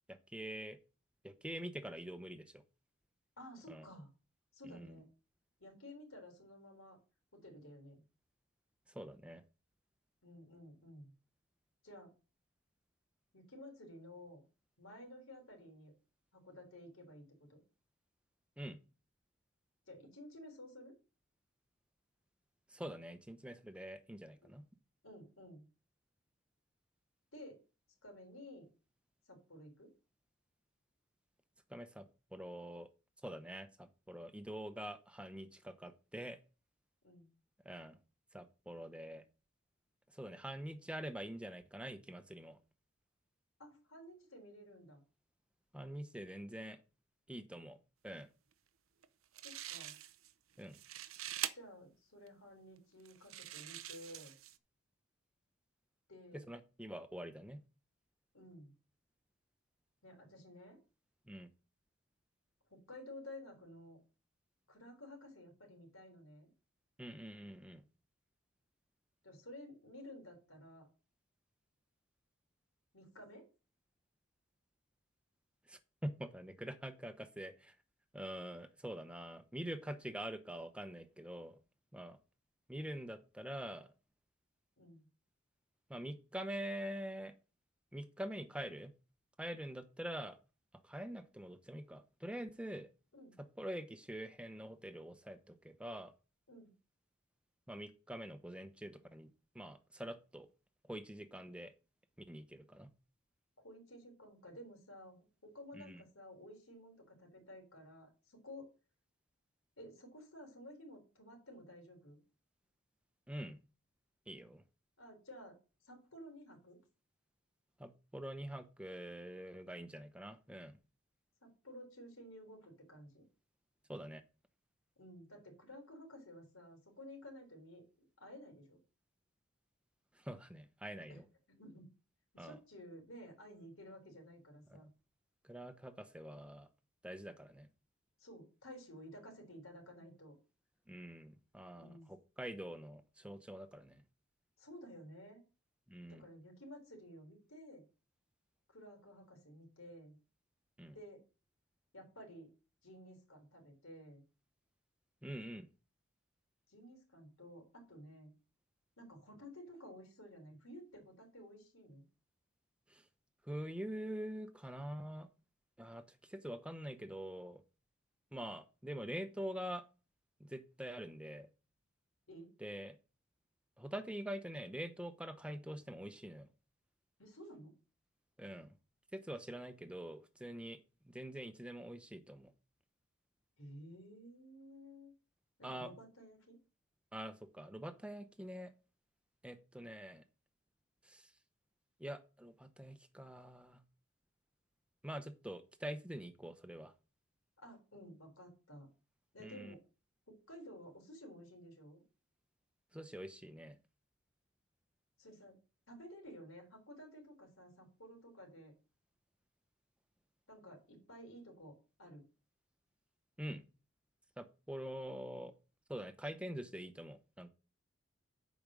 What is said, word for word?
夜景、夜景見てから移動無理でしょ。ああ、そうん。っか。そうだね。うん。夜景見たらそのままホテルだよね。そうだね。うんうんうん。じゃあ、雪まつりの前の日あたりに函館行けばいいってこと？うん。じゃあ、いちにちめそうする？そうだね。一日目それでいいんじゃないかな。うんうん。で、つかめに札幌行く？二日目札幌、そうだね。札幌、移動が半日かかって、うん。うん。札幌で、そうだね。半日あればいいんじゃないかな。雪まつりも。あ、半日で見れるんだ。半日で全然いいと思う。うん。そっか。うん。じゃあ、それ半日かけてみて、で、そで、の日は終わりだね。うん。ね、私ね、うん。北海道大学のクラーク博士やっぱり見たいのね。うんうんうんで、それ見るんだったらみっかめ？うん。そうだね。クラーク博士、うん、そうだな。見る価値があるかはわかんないけど、まあ、見るんだったら、うん。まあ、みっかめ、みっかめに帰る帰るんだったら、あ、帰んなくてもどっちでもいいか。とりあえず、うん。札幌駅周辺のホテルを押さえておけば、うん。まあ、みっかめの午前中とかに、まあ、さらっと小いちじかんで見に行けるかな。小いちじかんかんか。でもさ、他もなんかうん。さ、美味しいもんとか食べたいから、そこ、え、そこさ、その日も泊まっても大丈夫？うん。いいよ。あ、じゃあ、札幌にはく？札幌にはくがいいんじゃないかな。うん。札幌中心に動くって感じ？そうだね。うん。だってクラーク博士はさ、そこに行かないと見え、会えないでしょ？そうだね。会えないよ。うん。しょっちゅうね、会いに行けるわけじゃないからさ、うん。クラーク博士は大事だからね。そう、大志を抱かせていただかないと。うん。ああ、うん。北海道の象徴だからね。そうだよね。うん。だから雪まつりを見て、クラーク博士見て、うん。で、やっぱりジンギスカン食べて、うんうん。ジンギスカンと、あとね、なんかホタテとか美味しそうじゃない？冬ってホタテ美味しいの？冬かな。あー、ちょ季節わかんないけど、まあ、でも冷凍が絶対あるんで、えで、ホタテ意外とね、冷凍から解凍しても美味しいのよ。え、そうなの？うん。季節は知らないけど、普通に全然いつでも美味しいと思う。へえ。何炉あ、端焼き？あ、そっか。炉端焼きね。えっとね、いや、炉端焼きか。まあちょっと期待せずに行こう、それは。あ、うん、わかった。え、でうん。も、北海道はお寿司も美味しいんでしょ？寿司美味しいね。それさ、食べれるよね。函館とかさ、札幌とかで、なんかいっぱいいいとこある。うん。札幌、そうだね。回転寿司でいいと思う。なん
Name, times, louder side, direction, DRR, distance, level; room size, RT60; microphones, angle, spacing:
voice 1, 0.1-0.8 1.2-2.6 3.7-3.9 4.7-5.0 8.9-9.4 18.6-18.8 22.7-24.6 31.7-32.9 33.2-36.4 37.6-38.0 38.3-39.2 40.1-42.6 45.7-46.8 47.3-47.8 48.0-48.3 50.6-50.8 56.5-57.6 61.3-61.5 67.0-67.8 75.7-77.7 78.1-81.6 81.9-82.2 82.7-83.9 85.9-87.3 87.9-88.9 89.4-90.4 90.8-92.9 93.4-96.1 97.7-100.5 100.8-101.7 102.3-102.9 105.7-106.0 113.3-113.6 114.3-114.6 117.8-120.8 123.9-124.2 130.1-131.2 132.4-132.6 135.4-136.7 137.0-137.7 140.9-144.0 145.9-146.2 150.8-151.0 155.2-155.7 162.9-163.0 163.4-165.3 165.8-167.6 168.3-169.9 170.4-171.5 172.6-173.0 173.8-176.5 178.4-178.7 179.1-180.8 181.1-182.5 185.6-185.9 187.1-188.7 189.4-190.2 191.0-191.3 192.0-193.8 195.0-196.9 199.4-199.7 202.9-203.8 213.4-213.6 214.4-215.5 215.9-217.5, equal, 5° right, 10 dB, 0.8 m, -45 dB
voice 2, 3.4-4.1 4.5-5.1 5.6-7.0 7.4-8.0 10.2-11.1 11.8-12.1 13.3-14.4 14.8-15.9 16.3-17.6 19.9-20.9 25.0-25.7 27.3-27.6 28.0-28.7 29.3-29.9 37.0-37.3 43.6-45.0 49.4-49.9 51.5-54.3 56.1-56.4 58.3-58.7 60.0-60.8 62.7-64.0 64.7-66.5 69.2-70.9 72.9-73.5 84.8-85.1 93.1-93.4 96.5-96.7 103.6-108.7 109.8-112.2 115.0-115.6 115.8-116.8 121.4-123.2 125.0-128.8 131.1-131.2 131.5-131.9 132.3-134.9 138.2-140.4 141.8-142.1 144.6-145.4 146.1-147.8 148.7-150.2 150.9-151.2 151.9-152.5 152.8-154.2 156.7-158.3 159.0-162.1 172.3-172.5 177.2-177.8 183.6-185.1 185.6-186.6 197.6-198.9 199.3-199.8 200.3-202.0 205.2-205.6 205.9-208.7 210.5-212.3, equal, 90° left, 3 dB, 3.7 m, -53 dB
sound 1, 49.0-49.1 49.3-50.3 50.6-51.5 52.3-52.4 53.0-54.6, right 12 dB, 80° right, 0.6 m, -44 dB
8.6 x 5.2 x 6.2 m, 0.33 s
head